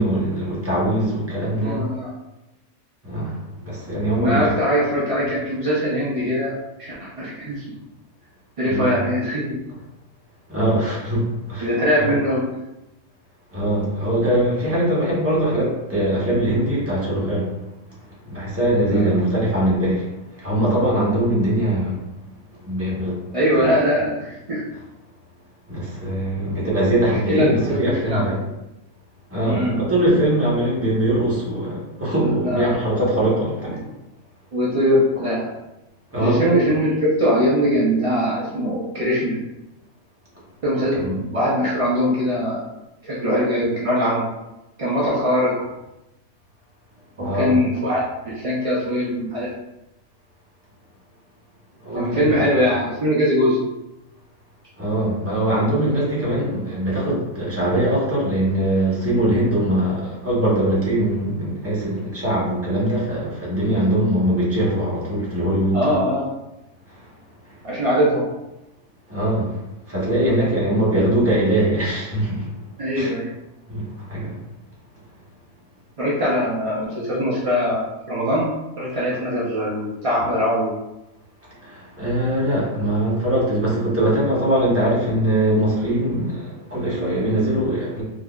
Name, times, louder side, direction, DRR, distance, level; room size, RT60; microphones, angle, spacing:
voice 1, 0.0-1.9 3.0-4.5 8.7-9.0 10.5-12.2 13.5-17.5 17.9-22.0 22.5-23.2 23.5-23.7 25.7-28.3 29.3-33.8 36.1-36.4 41.0-41.2 47.2-47.6 51.8-52.4 54.8-65.9 66.9-67.1 67.4-67.6 69.1-72.6 72.9-73.1 73.7-74.4 79.1-79.2 81.6-88.0, right 1 dB, 10° right, -7 dB, 0.9 m, -22 dB
voice 2, 1.6-2.1 4.1-7.6 8.6-9.6 11.6-12.6 18.9-19.0 23.3-24.7 27.3-28.4 29.5-29.9 32.2-32.7 34.5-35.5 36.2-39.4 40.6-42.6 43.0-44.2 44.8-45.6 47.2-49.5 51.9-53.7 65.7-66.3 67.6-68.3 72.8-73.3 76.0-80.7, equal, 50° right, -8 dB, 0.4 m, -21 dB
3.6 x 2.8 x 2.3 m, 0.97 s
omnidirectional pair, 1.5 m